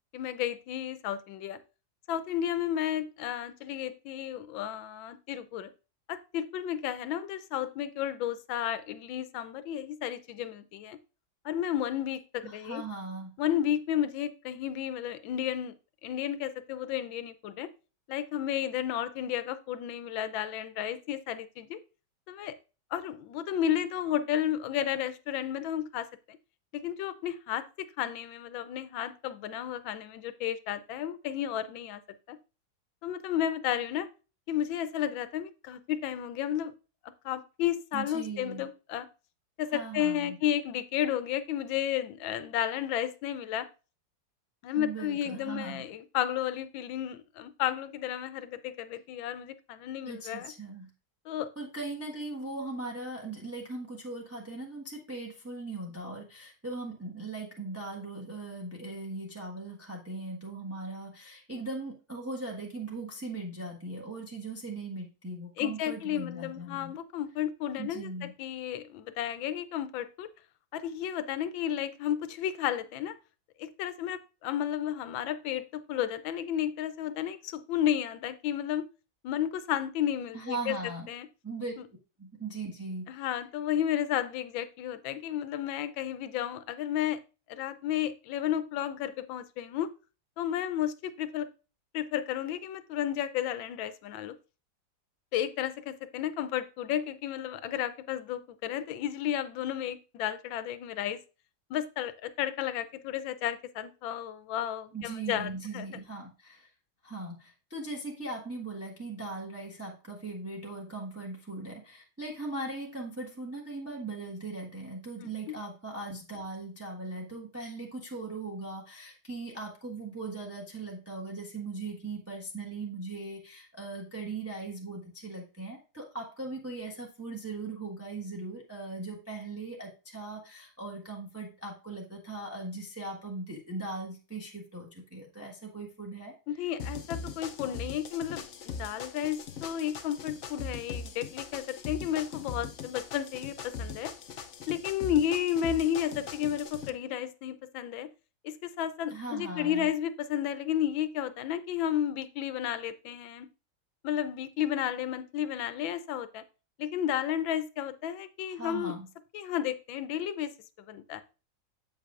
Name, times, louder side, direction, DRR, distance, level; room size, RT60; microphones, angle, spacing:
voice 1, 0.1-1.6 2.1-5.7 6.1-11.0 11.4-12.8 13.4-15.7 16.0-17.7 18.1-21.8 22.3-22.6 22.9-26.4 26.7-32.0 32.3-32.4 33.0-34.1 34.5-36.7 37.2-39.1 39.6-43.7 44.6-50.5 51.2-51.5 65.6-70.3 70.7-73.1 73.6-78.8 79.2-80.8 81.1-81.3 83.1-87.2 87.5-89.9 90.4-91.5 91.9-94.3 95.3-101.2 101.7-105.9 115.2-115.5 136.5-144.1 144.7-148.1 148.4-153.5 154.0-156.4 156.8-158.9 159.3-160.5 160.8-161.2, left 10 dB, 90° left, 13 dB, 1.4 m, -32 dB
voice 2, 12.4-13.3 37.9-38.7 39.7-40.4 44.8-45.8 50.0-50.9 51.6-67.0 67.8-68.3 80.3-81.1 81.4-81.7 82.2-83.3 104.9-106.7 107.0-136.3 136.6-136.7 149.1-149.9 158.5-159.1, right 2 dB, 10° right, -2 dB, 1.1 m, -39 dB
sound 1, 136.8-146.9, left 5 dB, 75° left, 0.6 m, -40 dB
8.0 x 8.0 x 2.5 m, 0.32 s
omnidirectional pair, 2.0 m